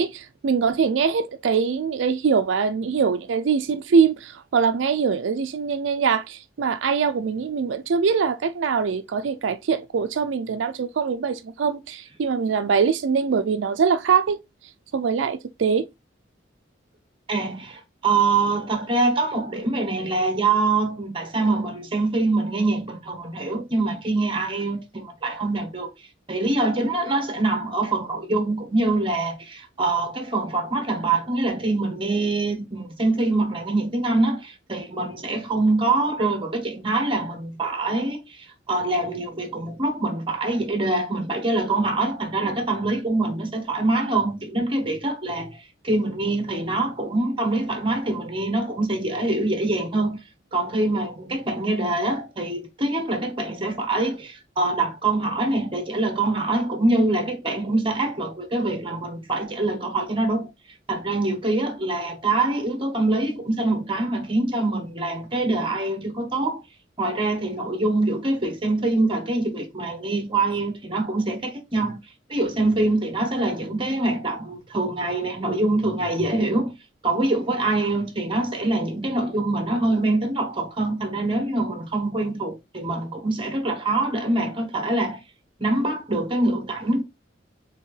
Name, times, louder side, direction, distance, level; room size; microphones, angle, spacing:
voice 1, 0.0-14.4 14.9-15.9, right 6 dB, 85° right, 0.4 m, -23 dB
voice 2, 17.3-25.9 26.3-45.6 45.8-50.2 50.5-60.5 60.9-66.6 67.0-72.0 72.3-76.7 77.0-85.2 85.6-87.0, right 2 dB, 30° right, 1.2 m, -24 dB
4.4 x 3.6 x 3.2 m
head